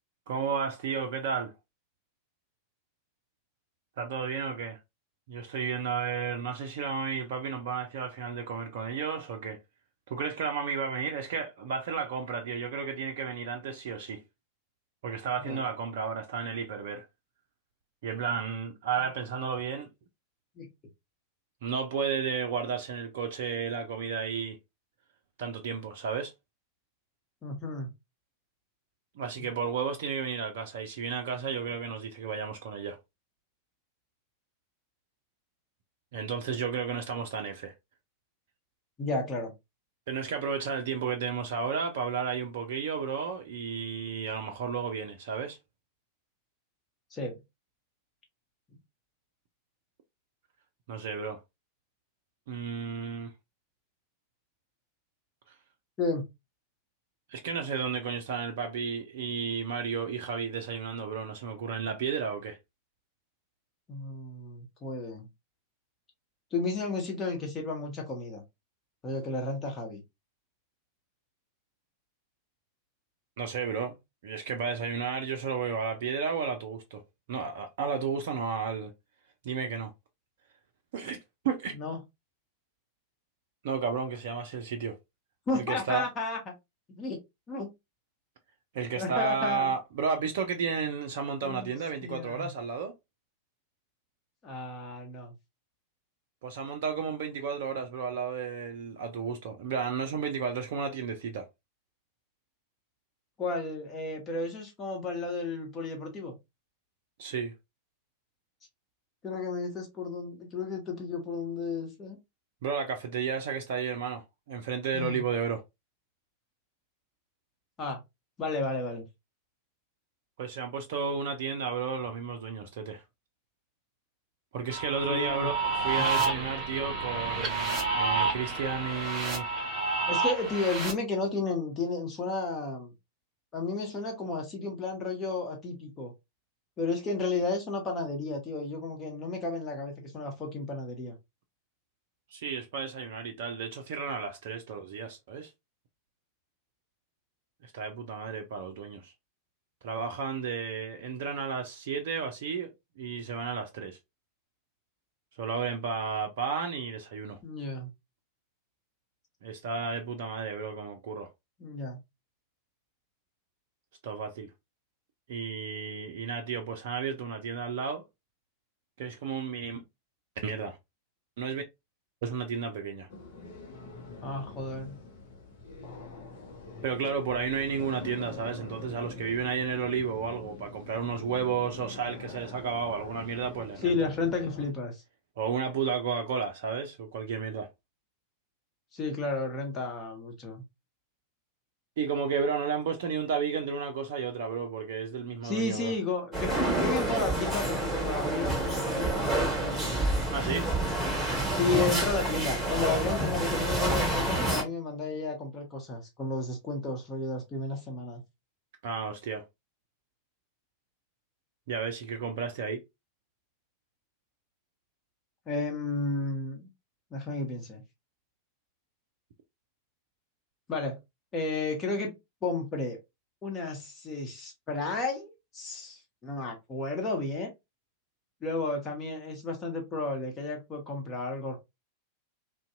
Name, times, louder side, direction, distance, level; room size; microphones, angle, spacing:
voice 1, 0.3-1.5 4.0-4.8 5.3-9.6 10.1-14.2 15.0-17.0 18.0-19.9 21.6-24.6 25.4-26.3 29.2-33.0 36.1-37.7 40.1-45.6 50.9-51.4 52.5-53.3 57.3-62.6 73.4-74.0 74.2-77.0 77.3-78.9 79.4-79.9 80.9-81.7 83.6-85.0 85.5-86.1 88.7-92.9 96.4-101.5 107.2-107.5 112.6-115.6 120.4-123.0 124.5-129.5 142.3-145.5 147.6-149.1 149.8-152.7 153.0-154.0 155.4-157.4 159.4-161.3 164.0-164.5 165.3-168.0 169.0-169.8 170.4-170.8 171.4-171.6 172.2-173.1 176.8-184.1 185.4-187.7 192.0-195.9 200.3-200.7 208.8-209.4 211.7-212.8, right 6 dB, 55° right, 0.4 m, -32 dB
voice 2, 27.4-27.9 29.4-29.5 31.5-31.6 39.0-39.5 47.1-47.4 56.0-56.3 63.9-65.3 66.5-68.4 69.0-70.0 81.8-82.0 85.5-86.4 86.9-87.2 87.5-87.7 89.0-89.7 91.4-91.7 92.0-92.5 94.4-95.3 103.4-106.4 109.2-112.2 114.9-115.2 117.8-118.0 118.4-119.1 125.1-125.5 130.1-132.9 133.5-136.1 136.8-141.1 157.4-157.9 161.6-162.0 174.2-175.0 183.8-185.0 188.9-190.6 195.4-200.0 201.5-208.2 215.5-216.7 217.1-217.8 220.7-221.0 221.3-222.1 222.4-223.0 223.4-227.5 228.4-231.6, left 3 dB, 25° left, 1.0 m, -33 dB
sound 1, 124.7-130.9, right 4 dB, 30° right, 0.9 m, -30 dB
sound 2, 173.1-184.7, left 3 dB, 55° left, 0.6 m, -44 dB
sound 3, 196.3-204.6, right 1 dB, 10° right, 1.4 m, -28 dB
2.6 x 2.1 x 2.4 m
figure-of-eight pair, 90°, 0 cm